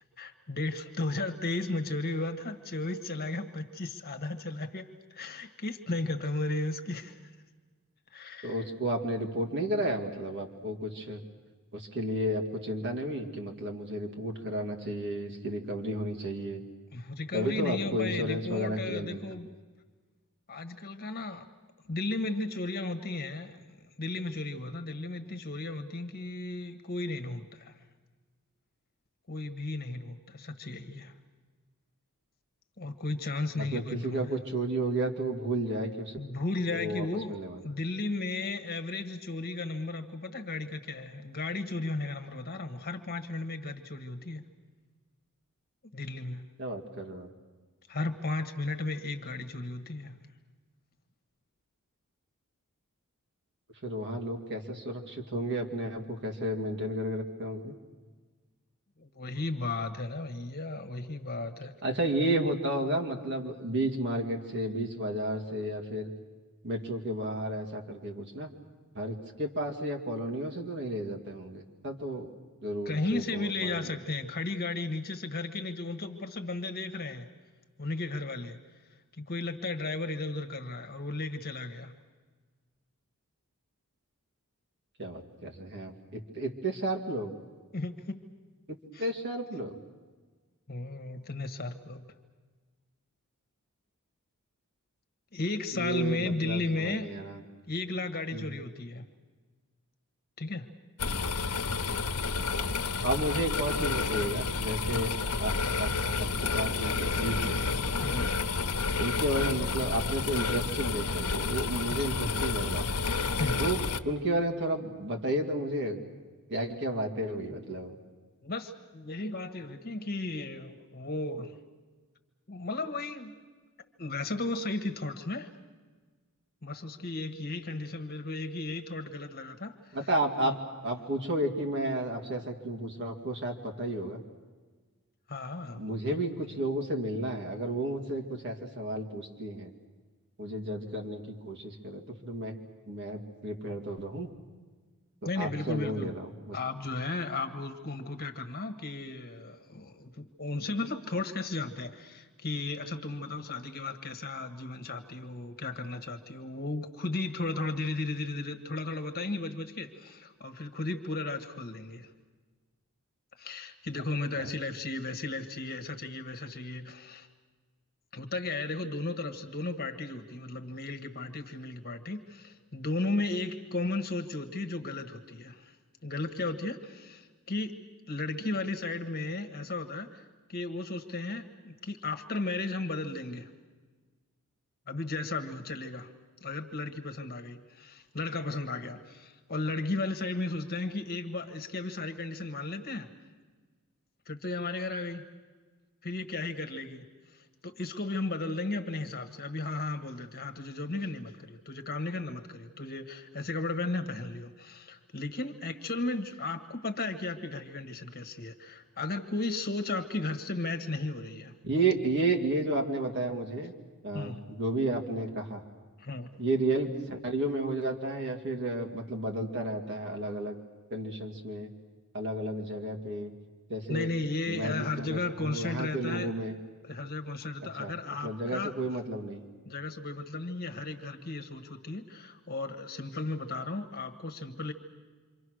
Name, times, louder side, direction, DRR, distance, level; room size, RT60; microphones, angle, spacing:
voice 1, 0.2-7.2 8.1-8.6 16.9-19.5 20.5-21.4 21.9-27.8 29.3-31.1 32.8-34.4 36.2-37.3 37.6-44.4 45.9-46.5 47.9-50.2 59.0-61.8 72.8-77.3 77.8-78.6 79.2-82.0 87.7-88.2 88.9-89.1 90.7-92.1 95.3-97.1 97.7-99.1 100.4-100.7 104.8-105.1 108.0-108.3 111.9-112.1 113.4-113.6 118.4-121.5 122.5-123.3 124.0-125.5 126.6-130.0 130.4-130.5 135.3-135.8 136.1-136.2 145.2-146.1 146.5-162.1 163.4-167.3 168.1-175.7 176.0-177.7 178.1-183.5 184.9-186.1 186.4-193.1 194.3-195.2 196.0-197.0 197.6-211.5 214.1-214.4 216.0-216.3 223.9-226.3 226.8-228.7 229.6-234.7, left 2 dB, 45° left, 6 dB, 1.4 m, -35 dB
voice 2, 8.4-11.2 11.7-16.6 17.3-19.2 33.6-36.2 36.7-37.6 46.6-47.3 53.8-57.7 61.8-66.1 66.6-68.5 68.9-72.3 72.6-73.9 85.0-87.3 89.0-89.8 95.7-97.4 98.3-98.5 102.3-102.7 103.0-105.1 105.4-105.9 106.2-107.6 109.0-112.8 113.5-113.8 114.0-116.0 116.5-118.0 129.9-134.2 135.7-139.7 140.4-142.6 142.9-144.3 145.2-146.6 164.4-164.5 211.6-213.7 214.0-215.6 216.4-220.6 220.9-221.7 222.1-223.3 223.7-224.1 224.5-226.5 227.8-229.4, right 1 dB, 55° right, 2 dB, 2.4 m, -32 dB
sound 1, 101.0-114.0, left 4 dB, 80° left, 1.0 m, -30 dB
27.5 x 25.0 x 6.4 m, 1.4 s
head